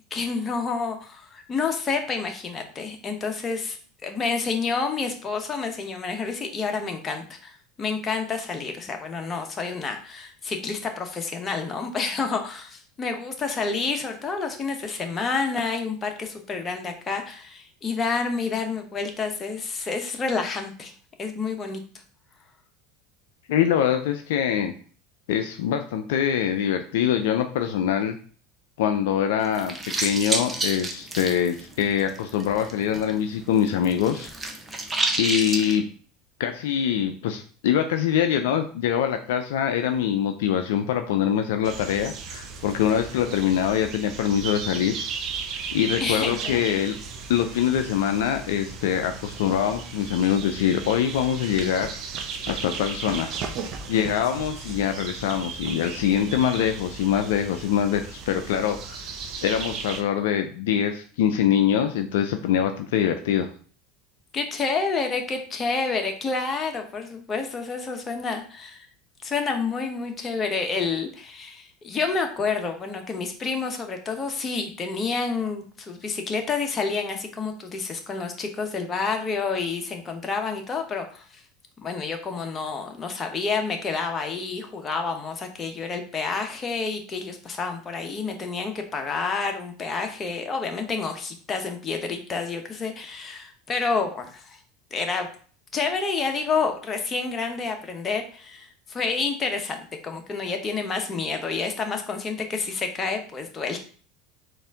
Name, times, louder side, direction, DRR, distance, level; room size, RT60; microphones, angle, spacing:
voice 1, 0.1-3.8 4.0-20.9 21.2-21.8 46.0-46.6 64.3-68.9 69.2-81.4 81.8-94.6 94.9-95.3 95.7-103.8, left 4 dB, 30° left, 4 dB, 0.8 m, -29 dB
voice 2, 23.5-24.7 25.3-28.2 28.8-34.3 35.2-35.9 36.4-45.0 45.7-46.9 47.3-52.0 52.5-53.3 53.9-59.0 59.4-63.5, left 9 dB, 75° left, 7 dB, 0.3 m, -24 dB
sound 1, 29.4-33.1 33.4-35.8, right 2 dB, 15° right, 0.7 m, -29 dB
sound 2, 41.6-60.0, right 5 dB, 50° right, 0.6 m, -36 dB
4.1 x 2.5 x 3.5 m, 0.43 s
hypercardioid pair, 80°, 0 cm